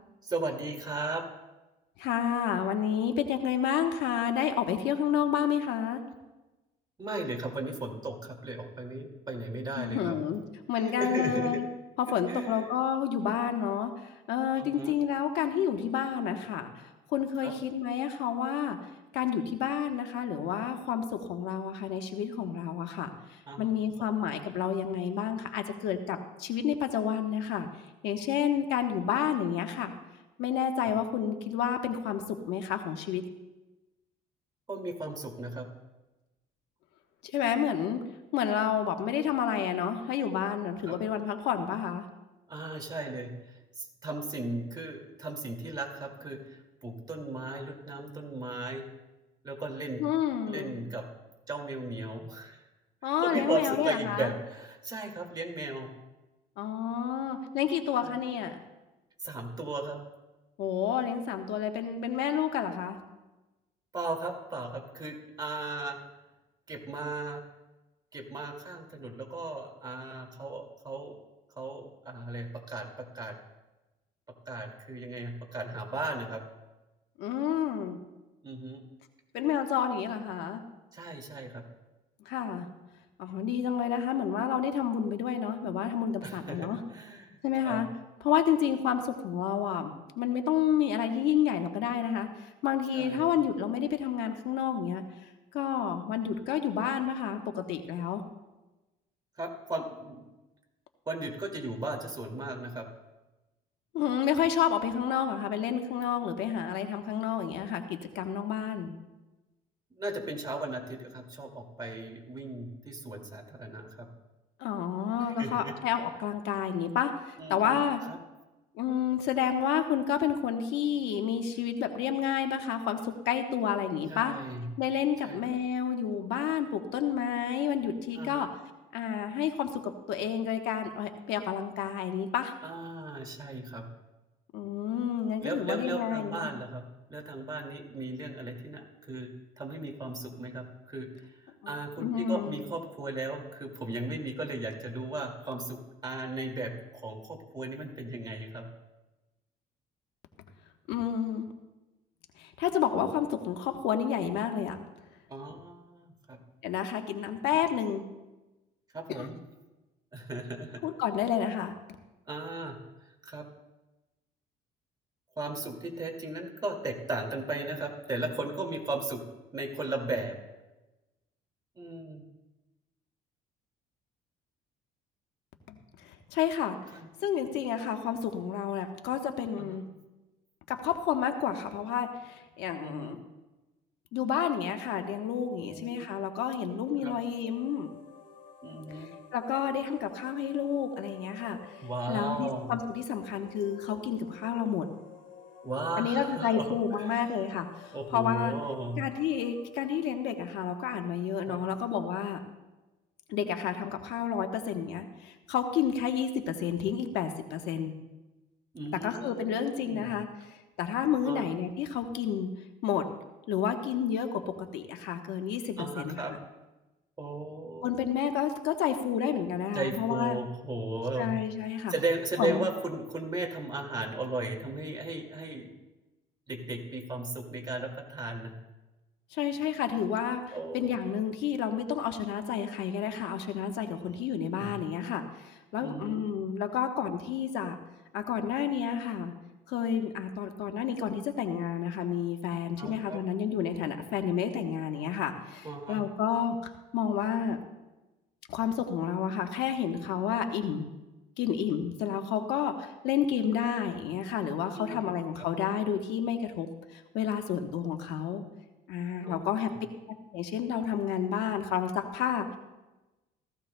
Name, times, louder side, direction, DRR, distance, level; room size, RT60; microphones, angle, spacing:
voice 1, 0.2-1.3 7.0-10.1 10.7-11.6 12.3-12.7 14.5-14.9 17.4-17.5 23.5-23.7 34.7-35.7 40.9-41.0 42.5-48.8 49.4-50.0 50.4-51.1 51.5-52.6 53.2-55.9 58.0-58.1 59.2-60.0 63.9-66.0 66.7-67.4 68.1-71.2 71.6-73.4 74.5-76.4 78.4-78.8 80.9-81.6 86.2-87.4 87.6-87.8 92.9-93.2 99.4-100.2 101.1-102.9 110.0-114.1 115.4-115.7 117.4-117.8 118.1-118.2 124.1-124.7 125.2-125.4 128.2-128.5 132.6-133.9 135.4-136.8 137.1-139.3 139.6-148.7 155.3-156.4 158.9-159.4 160.1-160.8 162.3-163.5 165.4-169.2 169.5-170.4 171.8-172.2 176.9-177.1 179.6-179.8 182.8-183.2 185.7-186.0 187.0-187.1 188.6-189.1 191.8-192.7 195.6-197.3 197.9-199.0 201.5-201.6 208.7-210.1 211.2-211.5 215.8-216.3 217.2-217.9 219.7-221.3 221.9-225.7 226.5-228.5 230.5-230.9 233.9-234.1 234.6-234.7 235.8-236.2 242.8-243.2 245.6-246.0 254.8-255.5 259.2-259.5, right 2 dB, 25° right, 2 dB, 2.2 m, -36 dB
voice 2, 2.0-6.0 9.8-10.4 10.7-11.7 12.0-18.8 19.1-27.7 28.0-30.0 30.4-33.2 37.2-38.0 38.3-42.1 50.0-50.8 53.0-54.3 56.6-58.6 60.6-63.0 77.2-78.0 79.3-80.6 82.3-82.7 83.2-86.8 87.4-87.9 88.2-98.2 103.9-109.0 114.6-118.0 118.7-124.3 124.8-128.5 128.9-129.8 130.1-132.5 134.5-136.5 141.6-142.6 150.9-151.5 152.4-154.8 156.6-158.0 159.1-159.3 160.8-161.7 175.7-175.8 176.0-179.8 180.7-183.2 184.1-187.9 189.3-191.8 192.1-194.9 196.0-198.5 199.0-202.4 203.3-207.9 209.0-212.5 212.8-213.1 213.5-216.4 217.8-220.4 221.2-221.9 222.4-222.7 229.3-237.8 238.1-239.3 239.7-247.6 248.5-250.9 251.4-258.4 258.9-259.7 260.3-262.6, left 9 dB, 85° left, 6 dB, 1.1 m, -30 dB
sound 1, 186.9-201.6, left 6 dB, 55° left, 1.4 m, -51 dB
17.5 x 14.5 x 2.2 m, 1.1 s
cardioid pair, 110°, 17 cm